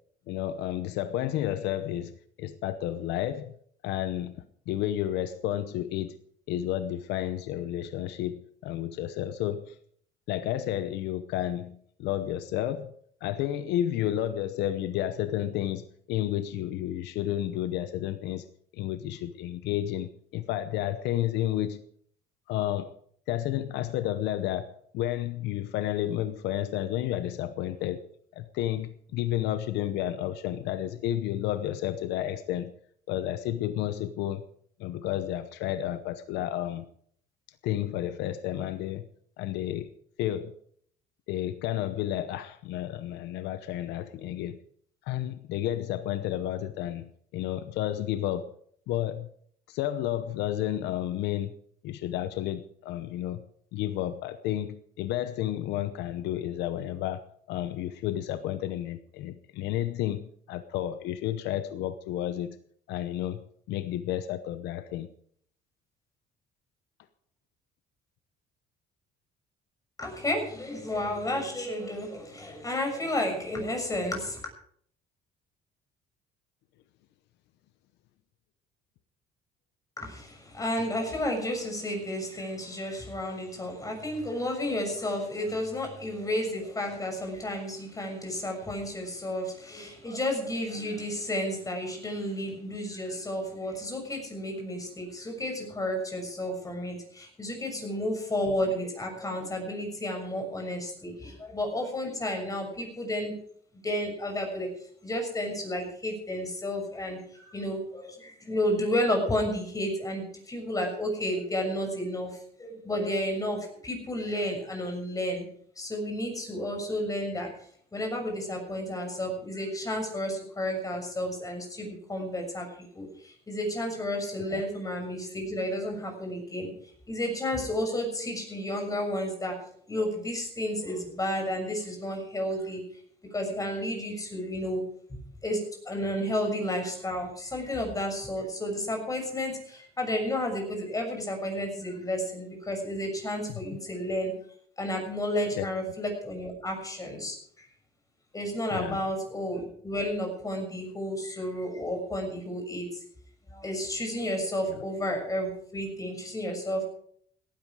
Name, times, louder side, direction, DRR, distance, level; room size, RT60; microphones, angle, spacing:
voice 1, 0.3-2.1 2.4-3.5 3.8-6.1 6.5-9.8 10.3-12.9 13.2-18.4 18.7-21.8 22.5-22.9 23.3-28.1 28.3-32.7 33.1-34.4 34.8-36.9 37.6-39.0 39.4-39.9 40.2-40.5 41.3-44.6 45.0-48.5 48.9-49.3 49.7-51.5 51.8-53.4 53.7-62.6 62.9-63.4 63.7-65.1 124.5-124.6 143.5-143.6 145.6-145.7 148.7-149.0 154.7-154.8, left 12 dB, 90° left, 11 dB, 0.9 m, -31 dB
voice 2, 70.0-74.4 80.0-103.3 103.7-104.7 105.0-115.5 115.8-117.6 117.9-122.7 122.9-126.7 127.1-129.6 129.9-132.8 133.3-134.8 135.4-144.3 144.8-147.7 148.3-153.0 153.5-156.8, left 1 dB, 20° left, 3 dB, 6.6 m, -32 dB
17.5 x 13.0 x 4.9 m, 0.63 s
cardioid pair, 110°, 17 cm